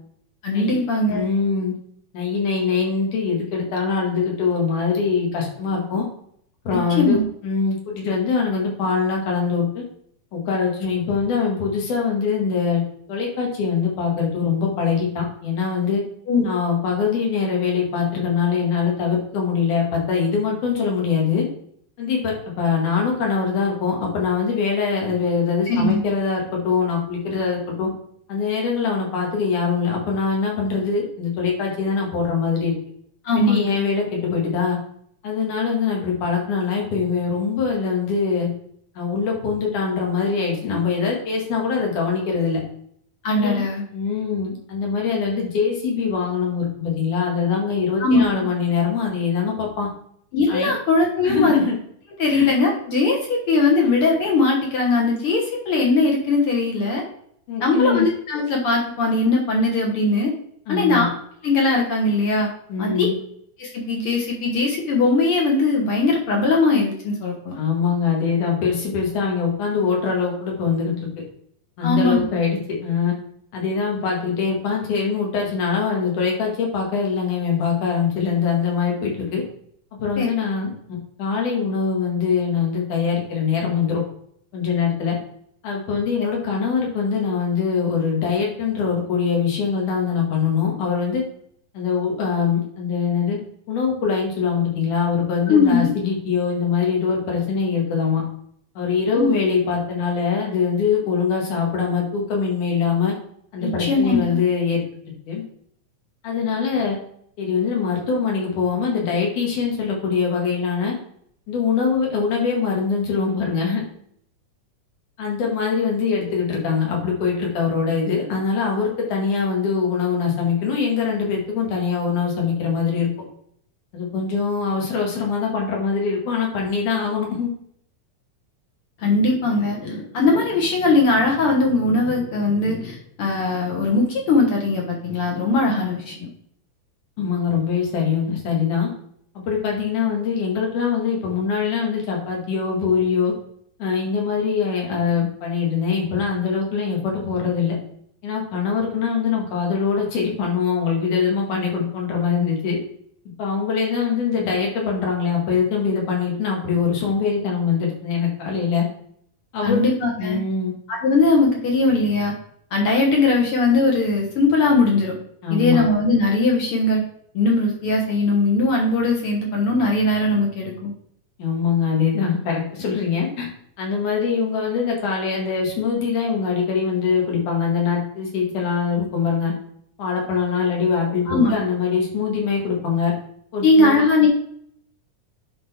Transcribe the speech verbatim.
கண்டிப்பாங்க. ம். நை நை நைன்ட்டு எதுக்கெடுத்தாலும் அழுதுகிட்டு ஒரு மாதிரி கஷ்டமா இருக்கும். அப்புறம் வந்து நிச்சயமா. ம் கூட்டிட்டு வந்து அவனுக்கு வந்து பால்லாம் கலந்து விட்டு உட்கார வச்சுருவேன். இப்போ வந்து அவன் புதுசா வந்து இந்த தொலைக்காட்சிய வந்து பார்க்கறதுக்கு ரொம்ப பழகிட்டான். ஏன்னா வந்து ம். நான் பகுதி நேர வேலை பார்த்துருக்கனால என்னால தவிர்க்க முடியல. பார்த்தா இது மட்டும் சொல்ல முடியாது. வந்து இப்ப இப்ப நானும் கணவர் தான் இருக்கோம். அப்ப நான் வந்து வேலை அது ஏதாவது சரிங்க. சமைக்கிறதா இருக்கட்டும், நான் குளிக்கிறதா இருக்கட்டும், அந்த நேரங்கள்ல அவன பார்த்துக்க யாரும் இல்ல. அப்ப நான் என்ன பண்றது? இந்த தொலைக்காட்சி தான் நான் போடுற மாதிரி இருக்கு. பின்ன ஆமாங்க. என் வேலை கெட்டு போயிடுதா? அதனால வந்து நான் இப்படி பழக்குனனால, இப்ப இவன் ரொம்ப இதுல வந்து அ உள்ள பூந்துட்டான்ற மாதிரி ஆயிடுச்சு. நம்ம ஏதாவது பேசினா கூட அத கவனிக்கிறது இல்ல. அப்போ அடடா! ம். அந்த மாரி அதுல வந்து ஜேசிபி வாகனம் இருக்கு பார்த்தீங்களா? அததாங்க இருபத்தி ஆமா. நான்கு மணி நேரமும் அதே தாங்க பார்ப்பான். எல்லா ஐ குழந்தையும் அது ஏன் தெரியலங்க. ஜேசிபிய வந்து விடவே மாட்டிக்கிறாங்க. அந்த ஜேசிபில என்ன இருக்குன்னு தெரியல. நம்மளும் வந்து சின்ன வயசுல பார்த்துப்போம். அது என்ன பண்ணுது அப்படின்னு. ஆனா இந்த ஆமா. ஆண் பிள்ளைங்கலாம் இருக்காங்க இல்லையா? அதிக ம். ஜேசிபி, ஜேசிபி, ஜேசிபி பொம்மையே வந்து பயங்கர பிரபலமாயிருச்சுன்னு சொல்லப்போலாம். ஆமாங்க. அதேதான். பெருசு பெருசா அவைங்க உட்காந்து ஓட்டுற அளவுக்கு கூட இப்ப வந்துகிட்டு இருக்கு. அந்த ஆமாங்க. அளவுக்கு ஆயிடுச்சு. ஆ. அதேதான் பார்த்துக்கிட்டே இருப்பான். சரின்னு விட்டாச்சு. நான்லாம் அந்த தொலைக்காட்சியே பார்க்கவே இல்லங்க. இவன் பார்க்க ஆரம்பிச்சதுலேருந்து அந்த மாரி போயிட்டுருக்கு. அப்புறம் வந்து சரி. நான் அ காலை உணவு வந்து நான் வந்து தயாரிக்கிற நேரம் வந்துரும். கொஞ்ச நேரத்தில. அப்போ வந்து என்னோட கணவருக்கு வந்து நான் வந்து ஒரு டயட்டுன்ற ஒரு கூடிய விஷயங்கள் தான் வந்து நான் பண்ணணும். அவர் வந்து அந்த உ அ அந்த என்னது உணவு குழாய்ன்னு சொல்லுவாங்க பார்த்தீங்களா? அவருக்கு வந்து இந்த ஆமாங்க. அசிடிட்டியோ இந்த மாதிரி ஏதோ ஒரு பிரச்சனை இருக்குதாமா. அவர் இரவு ஓ! வேலை பார்த்தனால, அது வந்து ஒழுங்கா சாப்பிடாம, தூக்கமின்மை இல்லாம அந்த பிரச்சனை நிச்சயமாங்க. வந்து ஏற்பட்டுருச்சு. அதனால சரி வந்து மருத்துவமனைக்கு போகாம, இந்த டயட்டீஷியன் சொல்லக்கூடிய வகையிலான இந்த உணவு உணவே மருந்துன்னு சொல்லுவோம் பாருங்க. அந்த மாதிரி வந்து எடுத்துக்கிட்டு இருக்காங்க. அப்படி போயிட்டுருக்கு அவரோட இது. அதனால அவருக்கு தனியா வந்து உணவு நான் சமைக்கணும். எங்க ரெண்டு பேத்துக்கும் தனியா உணவு சமைக்கிற மாதிரி இருக்கும். அது கொஞ்சம் அவசர அவசரமா தான் பண்ற மாதிரி இருக்கும். ஆனா பண்ணி தான் ஆகணும். கண்டிப்பாங்க. அந்த மாரி விஷயங்கள் நீங்க அழகா வந்து உங்க உணவுக்கு வந்து அ ஒரு முக்கியத்துவம் தர்றீங்க பார்த்தீங்களா? அது ரொம்ப அழகான விஷயம். ஆமாங்க. ரொம்பவே சரிங்க சரிதான். அப்படி பார்த்தீங்கன்னா வந்து எங்களுக்கெல்லாம் வந்து இப்போ முன்னாடிலாம் வந்து சப்பாத்தியோ, பூரியோ அ இந்த மாதிரி அ பண்ணிட்டு இருந்தேன். இப்போலாம் அந்த அளவுக்குலாம் எஃபோர்ட் போடுறதில்ல. ஏன்னா கணவருக்குன்னா வந்து நம்ம காதலோட சரி பண்ணுவோம். அவங்களுக்கு வித விதமா பண்ணி குடுப்போன்ற மாரி இருந்துச்சு. இப்ப அவங்களே தான் வந்து இந்த டயட்ட பண்றாங்களே, அப்ப எதுக்கு நம்ம இத பண்ணிட்டு நான் அப்படி ஒரு சோம்பேறித்தனம் வந்துருச்சுங்க எனக்கு காலையில. அவரு கண்டிப்பாங்க. ம். அது வந்து நமக்கு தெரியும் இல்லையா? அ டயட்டுங்கிற விஷயம் வந்து ஒரு சிம்பிளா முடிஞ்சிரும். இதே ஆமா. நம்ம வந்து நெறைய விஷயங்கள் இன்னும் ருசியா செய்யணும், இன்னும் அன்போடு சேர்ந்து பண்ணணும் நெறைய நேரம் நமக்கு எடுக்கும். ஆமாங்க. அதேதான். கரெக்ட்டா சொல்றீங்க. அந்த மாதிரி இவங்க வந்து இந்த காலை அந்த ஸ்மூத்தி தான் இவங்க அடிக்கடி வந்து குடிப்பாங்க. அந்த நட்ஸ், சீட்ஸ் எல்லாம் இருக்கும் பாருங்க. வாழைப்பழம்லாம் இல்லாட்டி ஆப்பிள் ஆமா. போட்டு அந்த மாரி ஸ்மூத்தி மாரி குடுப்பாங்க. ஒரு நீங்க சில அழகா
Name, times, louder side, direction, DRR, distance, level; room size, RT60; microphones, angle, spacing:
voice 1, 0.4-1.2 7.0-7.2 16.3-16.5 25.7-26.0 33.2-33.8 43.2-43.8 48.0-48.3 50.3-51.6 52.2-57.0 57.6-60.3 60.7-61.1 61.4-62.5 62.8-63.1 63.6-67.6 71.8-72.2 80.2-80.3 95.5-95.9 99.1-99.4 103.6-104.4 129.0-136.3 159.6-160.4 161.0-162.3 162.7-165.1 165.5-167.0 167.3-170.9 181.3-181.6 183.6-184.3, left 3 dB, 55° left, 0 dB, 1.7 m, -19 dB
voice 2, 1.1-1.7 2.1-6.0 6.6-9.8 10.3-12.8 13.1-16.0 16.4-21.5 22.0-27.9 28.3-32.8 33.3-34.8 35.2-38.5 39.0-42.6 43.3-43.6 43.9-49.9 50.5-50.7 51.2-51.7 52.3-52.5 57.5-58.1 60.7-61.1 62.7-63.1 67.6-71.2 71.8-73.1 73.5-79.4 79.9-84.0 84.5-85.2 85.6-91.2 91.7-93.4 93.7-98.2 98.8-103.1 103.5-104.8 105.3-105.4 106.2-107.0 107.4-110.9 111.5-113.8 115.2-123.1 123.9-127.5 137.2-138.9 139.5-143.3 143.8-147.8 148.2-152.8 153.4-158.9 159.5-159.8 160.2-160.7 165.4-165.8 171.4-173.5 173.8-179.5 180.0-183.1 183.5-184.0, left 6 dB, 80° left, -1 dB, 3.3 m, -23 dB
10.5 x 4.0 x 3.5 m, 0.67 s
omnidirectional pair, 3.5 m